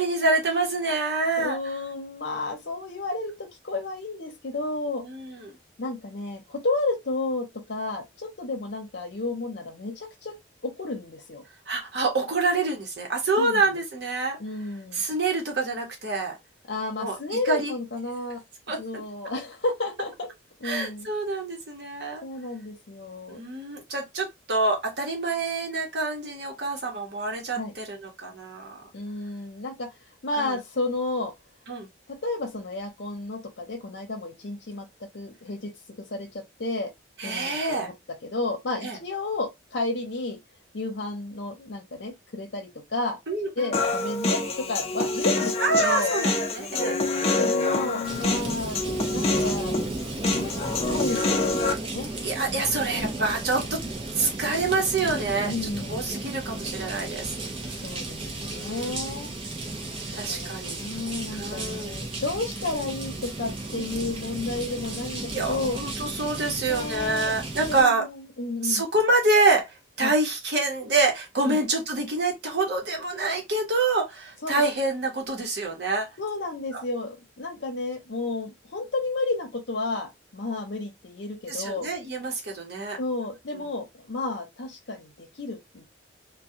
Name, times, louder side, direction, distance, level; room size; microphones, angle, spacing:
voice 1, 0.0-1.6 5.0-5.5 11.7-14.4 14.9-16.4 17.0-17.8 18.7-19.0 20.6-22.2 23.3-28.8 30.4-30.5 31.7-31.9 37.2-37.9 38.8-39.0 43.3-43.8 45.6-46.9 52.2-53.8 54.1-57.3 58.4-58.9 60.1-60.9 61.4-62.0 65.3-68.0 68.6-76.1 81.5-83.0, right 3 dB, 55° right, 0.9 m, -26 dB
voice 2, 1.3-5.0 5.8-10.3 10.6-11.4 13.4-13.6 14.4-15.0 16.7-18.4 18.8-20.3 20.6-21.1 22.2-23.4 27.5-27.7 28.9-29.9 30.2-31.3 32.2-34.9 35.1-35.7 36.0-36.9 37.2-37.9 38.2-40.4 40.7-43.2 43.6-46.2 47.4-49.8 50.2-52.1 55.4-56.1 57.8-59.3 60.3-65.8 66.6-67.3 67.7-68.8 70.0-70.1 71.4-71.6 74.4-74.6 76.2-81.9 83.0-85.8, left 2 dB, 65° left, 0.7 m, -32 dB
Human voice, 43.7-51.7, left 3 dB, 30° left, 0.4 m, -26 dB
sound 1, 48.0-67.8, right 2 dB, 25° right, 0.5 m, -34 dB
2.2 x 2.2 x 2.7 m
head